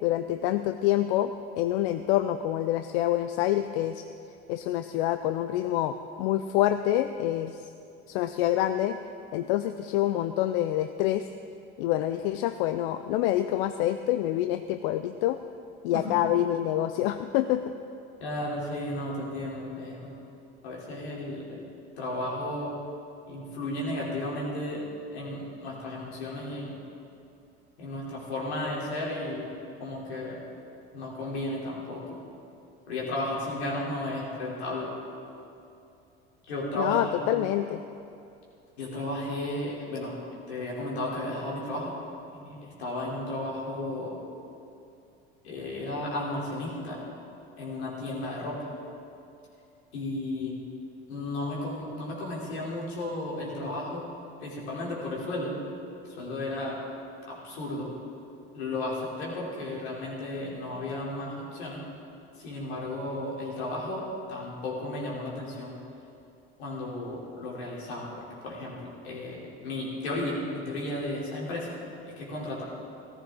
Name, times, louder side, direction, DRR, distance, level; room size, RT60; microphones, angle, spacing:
voice 1, 0.0-4.0 4.5-7.6 8.1-9.0 9.3-11.3 11.8-15.4 15.8-17.6 36.7-37.8, left 13 dB, 70° left, 9 dB, 0.5 m, -27 dB
voice 2, 18.2-20.1 20.6-21.6 22.0-22.7 23.3-24.8 25.1-26.8 27.8-29.4 29.8-30.4 30.9-32.2 32.9-34.9 36.5-37.4 38.8-40.1 40.5-41.9 42.3-44.2 45.4-47.0 47.6-48.7 49.9-50.5 51.1-54.0 54.4-55.5 56.2-56.8 57.3-57.9 58.5-61.8 62.4-65.7 66.6-68.1 68.4-71.7 72.2-72.6, left 1 dB, 85° left, -4 dB, 3.3 m, -34 dB
15.0 x 14.0 x 3.7 m, 2.6 s
hypercardioid pair, 75°, 32 cm